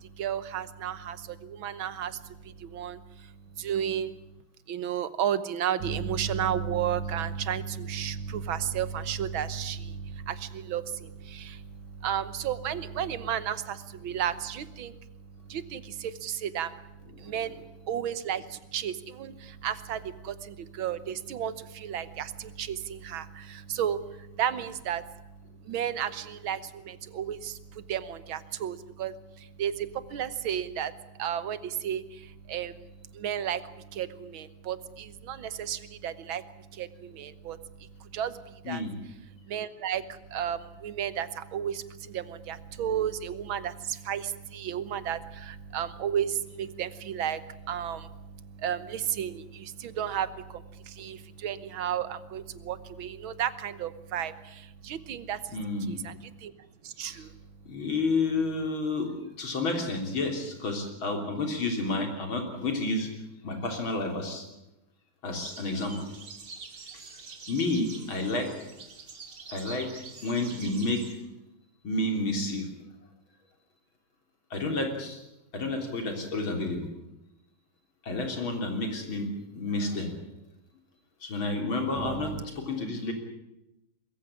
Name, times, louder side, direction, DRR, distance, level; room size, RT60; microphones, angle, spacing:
voice 1, 0.0-4.2 4.7-14.9 15.5-16.8 17.2-17.6 17.9-25.1 25.7-30.9 31.2-32.9 33.1-36.4 36.7-37.6 38.0-38.8 39.5-55.6 55.9-56.5 56.8-57.3 82.0-82.4, right 9 dB, 85° right, 14 dB, 1.9 m, -33 dB
voice 2, 55.5-56.0 57.0-57.2 57.7-63.1 63.4-64.5 65.2-66.1 67.5-68.5 69.5-69.9 70.2-71.0 71.8-72.7 74.5-75.2 75.5-76.9 78.1-79.3 79.6-80.1 81.2-83.1, left 2 dB, 85° left, 4 dB, 4.2 m, -30 dB
sound 1, 65.3-71.1, right 4 dB, 55° right, 2.7 m, -46 dB
22.0 x 14.5 x 9.8 m, 0.92 s
omnidirectional pair, 2.2 m